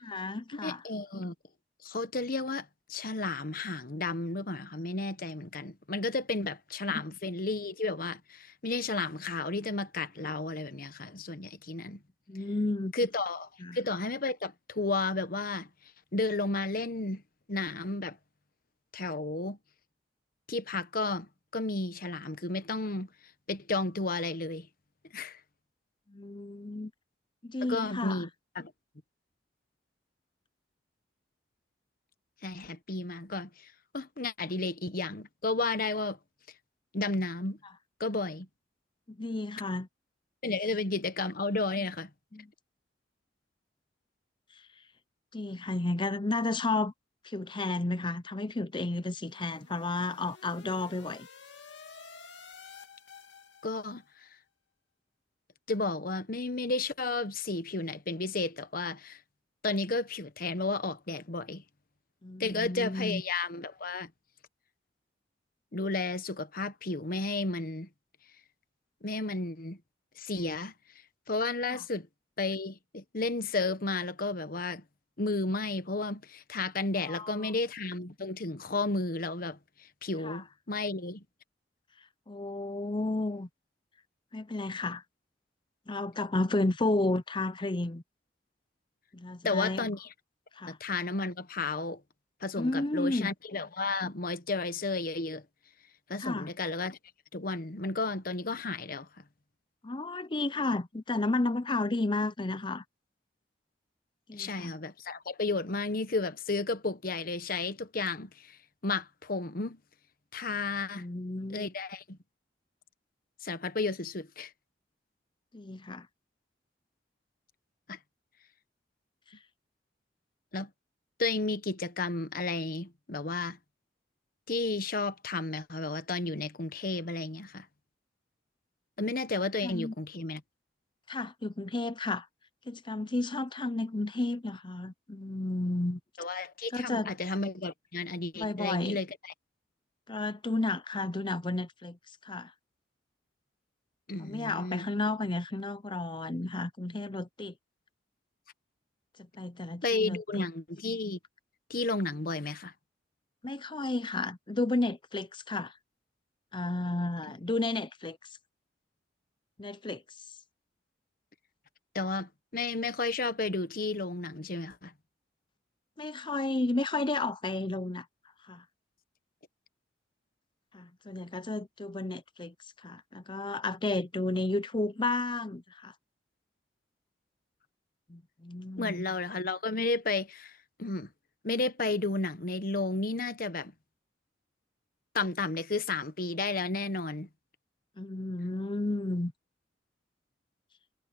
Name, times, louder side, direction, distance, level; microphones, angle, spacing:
voice 1, 0.0-0.8 6.9-7.0 12.3-12.9 13.6-13.8 26.1-26.9 27.4-28.3 39.1-39.9 42.3-42.5 45.3-46.9 47.2-51.3 62.2-63.2 71.7-71.8 77.0-77.5 80.2-80.4 82.3-83.5 84.3-85.0 85.9-88.0 89.1-89.9 90.6-90.8 92.6-93.3 96.2-96.5 99.8-102.8 104.3-104.8 110.9-111.7 115.5-116.1 129.6-129.9 131.1-132.3 132.7-136.0 136.7-137.1 138.4-139.0 140.1-142.5 144.2-147.5 149.3-150.5 153.4-155.7 156.5-158.2 159.6-160.0 166.0-168.1 168.4-168.6 170.7-172.5 172.8-175.9 178.1-179.0 188.0-189.3, left 2 dB, 25° left, 0.7 m, -32 dB
voice 2, 0.6-1.3 1.8-12.0 12.9-15.7 16.1-17.2 17.5-18.2 18.9-19.6 20.5-23.1 23.5-24.7 25.1-25.4 27.6-28.3 28.5-28.7 32.4-36.2 36.9-37.6 38.0-38.5 40.4-42.1 53.6-54.0 55.7-59.2 59.6-61.6 62.4-64.1 65.7-67.9 69.0-69.8 70.2-70.7 71.3-72.1 72.4-74.8 75.2-79.6 80.0-81.2 89.4-90.1 90.7-92.0 92.4-95.4 96.1-97.0 97.3-99.1 104.3-108.5 108.8-109.8 110.3-111.0 111.5-112.2 113.4-114.5 117.9-118.0 120.5-120.7 121.2-123.6 124.5-127.7 129.0-130.4 136.2-139.3 144.1-144.9 149.8-151.2 151.7-152.7 161.9-164.9 178.8-180.5 180.8-181.1 181.4-183.7 185.1-187.3, left 3 dB, 50° left, 1.1 m, -32 dB
sound 1, 49.1-54.1, left 5 dB, 85° left, 2.2 m, -51 dB
head